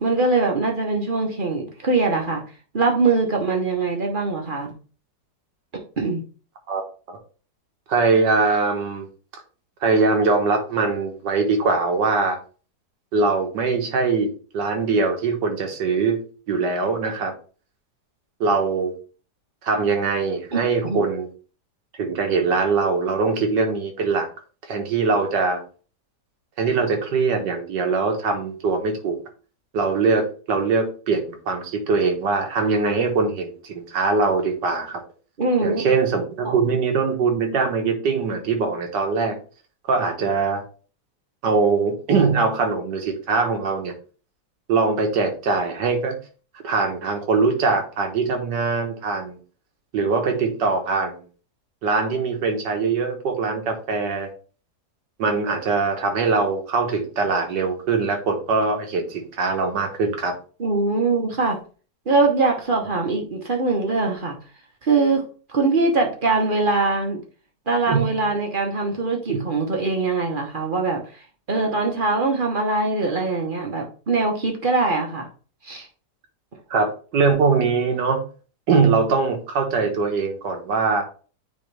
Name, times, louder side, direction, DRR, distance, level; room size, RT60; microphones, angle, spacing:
voice 1, 0.0-2.4 2.7-4.7 6.0-6.2 20.5-21.1 35.4-35.9 36.4-36.6 60.6-61.6 62.1-64.3 64.8-65.2 65.5-67.2 67.7-71.0 71.5-75.3 75.6-75.9, right 3 dB, 35° right, 1 dB, 0.9 m, -22 dB
voice 2, 7.9-9.1 9.8-12.4 13.1-17.3 18.4-18.9 19.6-21.3 22.0-24.3 24.7-25.6 26.6-29.2 29.7-35.0 35.6-39.4 39.9-40.6 41.4-43.9 44.7-46.2 46.5-49.4 49.9-51.2 51.8-54.3 55.2-60.3 67.9-68.2 69.3-69.5 76.7-78.2 78.7-81.0, right 4 dB, 75° right, 4 dB, 1.8 m, -22 dB
9.1 x 3.1 x 3.3 m, 0.38 s
omnidirectional pair, 1.9 m